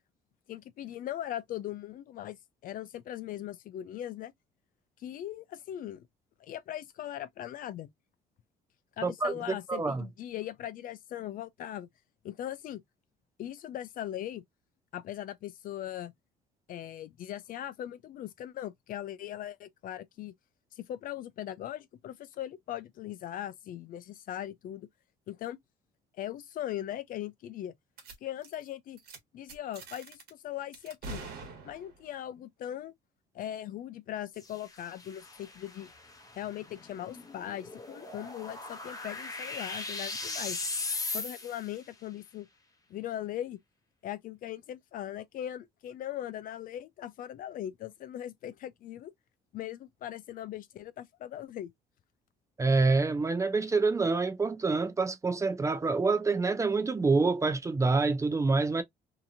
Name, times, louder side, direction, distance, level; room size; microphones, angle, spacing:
voice 1, 0.5-4.3 5.0-6.1 6.4-7.9 9.0-11.9 12.2-12.8 13.4-14.4 14.9-16.1 16.7-20.3 20.8-24.9 25.3-25.6 26.2-27.7 28.2-29.0 29.3-31.3 31.6-32.9 33.3-35.9 36.4-40.6 41.1-42.5 42.9-43.6 44.0-49.1 49.5-51.7, left 12 dB, 55° left, 0.4 m, -39 dB
voice 2, 9.0-9.3 9.7-10.0 52.6-58.8, right 3 dB, 20° right, 0.5 m, -26 dB
sound 1, 28.0-28.2 28.4-28.7 29.0-29.2 29.5-30.3 30.7-32.1, right 3 dB, 65° right, 1.3 m, -44 dB
sound 2, 34.3-41.8, left 3 dB, 20° left, 1.0 m, -39 dB
2.8 x 2.5 x 2.6 m
cardioid pair, 110°, 17 cm